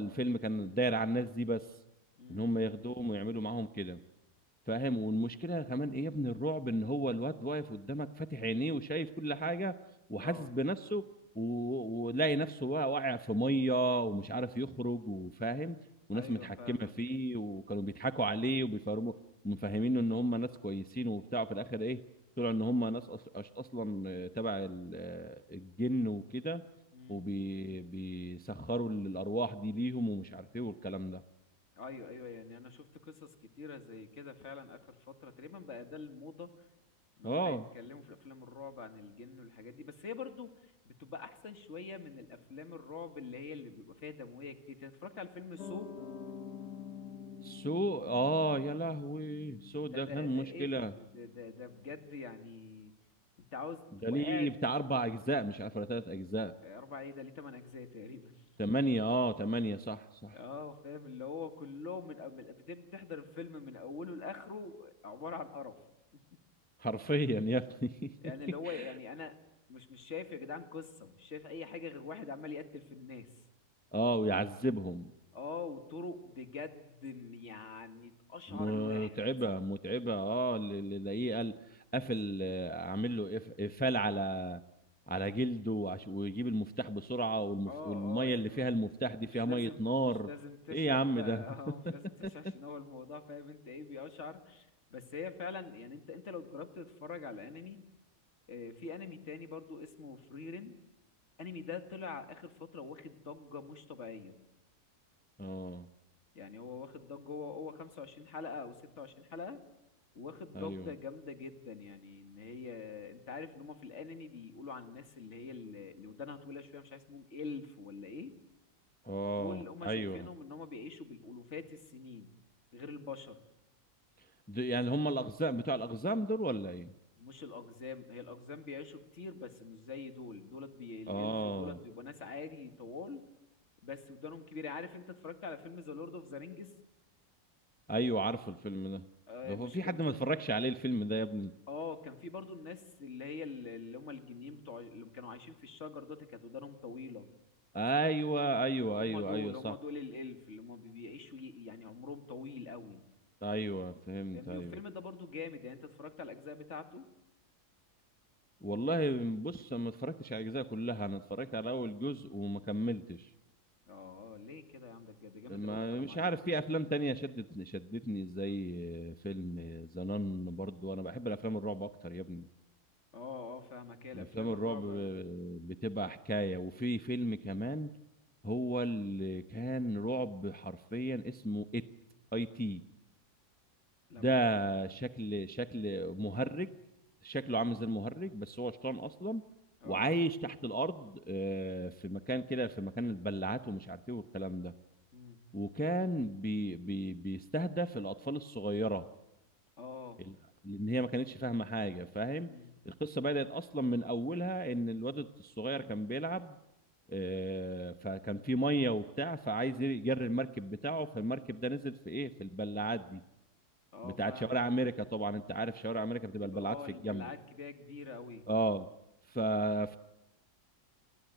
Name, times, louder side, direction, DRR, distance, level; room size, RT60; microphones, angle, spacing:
voice 1, 0.0-1.6 2.3-4.0 4.7-9.7 10.1-11.0 11.3-15.8 16.1-19.1 19.4-22.0 22.4-26.6 27.1-31.2 37.2-37.7 47.4-50.9 54.0-56.5 58.6-60.4 66.8-68.1 68.7-68.8 73.9-75.1 78.5-84.6 85.1-90.3 90.7-91.4 92.2-92.3 105.4-105.9 110.5-110.9 119.1-120.3 124.5-126.9 131.1-131.8 137.9-139.0 139.5-141.5 147.7-149.7 153.4-154.8 158.6-163.3 165.5-172.5 174.1-177.9 178.4-181.8 182.3-182.8 184.2-186.8 187.2-189.4 189.8-194.7 195.5-199.1 200.2-200.3 200.6-202.5 202.8-206.6 207.1-213.2 214.0-216.8 217.0-217.3 218.5-218.9 219.3-220.0, right 1 dB, 10° left, 11 dB, 0.5 m, -34 dB
voice 2, 2.2-2.5 10.2-10.5 16.1-16.9 26.9-27.3 31.8-36.5 37.2-45.9 49.9-52.9 53.4-54.5 56.6-58.4 60.3-65.7 68.2-69.3 69.7-73.3 75.3-79.3 87.7-88.7 89.3-97.9 98.5-100.7 101.4-104.4 106.4-109.6 110.1-118.3 119.4-122.3 122.7-123.4 127.2-133.2 133.8-136.7 139.3-140.0 141.7-147.3 148.9-153.0 154.3-157.1 163.9-166.4 168.4-168.5 173.1-175.1 184.1-184.7 189.8-190.2 195.1-195.4 199.8-200.2 202.5-202.7 213.9-214.6 216.4-218.5, left 5 dB, 45° left, 9 dB, 2.1 m, -45 dB
Piano, 45.6-52.1, left 7 dB, 85° left, 2.0 m, -48 dB
29.5 x 20.5 x 9.2 m, 0.90 s
omnidirectional pair, 1.7 m